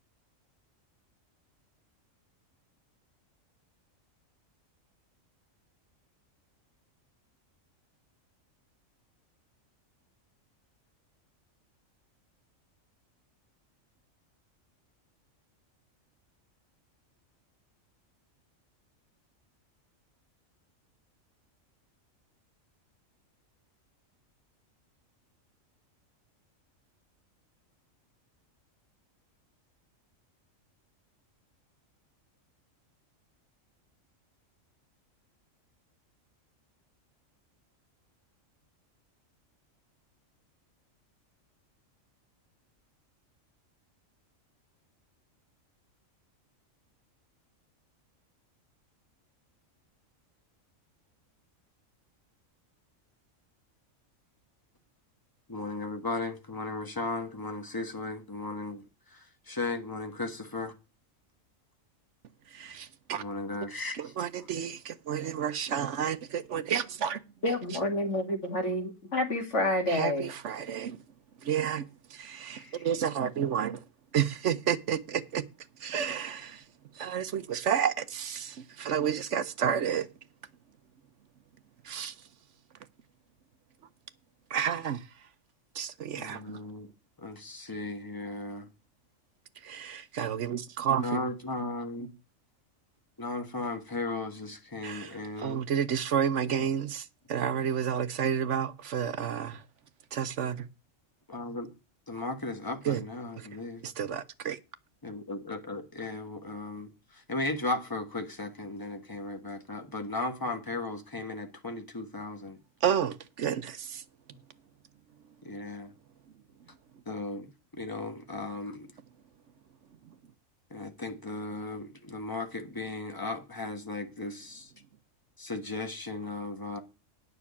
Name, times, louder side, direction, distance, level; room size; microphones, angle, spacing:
voice 1, 55.5-58.8 59.5-60.7 63.2-64.0 72.5-72.8 86.2-86.9 87.2-88.7 91.0-92.1 93.2-95.6 101.3-101.7 102.1-103.8 105.0-106.9 107.3-112.6 115.4-115.9 117.1-117.5 117.7-118.9 120.7-124.7 125.4-126.8, left 2 dB, 15° left, 1.5 m, -36 dB
voice 2, 62.6-63.2 63.9-67.2 69.9-71.0 71.5-71.8 72.2-73.8 74.1-75.4 75.8-76.6 77.0-80.1 81.9-82.1 84.5-85.0 85.8-86.4 89.6-91.2 94.8-95.1 95.4-97.0 97.3-99.6 100.1-100.6 102.8-103.0 103.8-104.6 112.8-114.0, right 8 dB, 65° right, 1.0 m, -30 dB
voice 3, 67.4-70.3, left 1 dB, 60° left, 2.5 m, -29 dB
9.6 x 6.0 x 8.3 m
omnidirectional pair, 1.4 m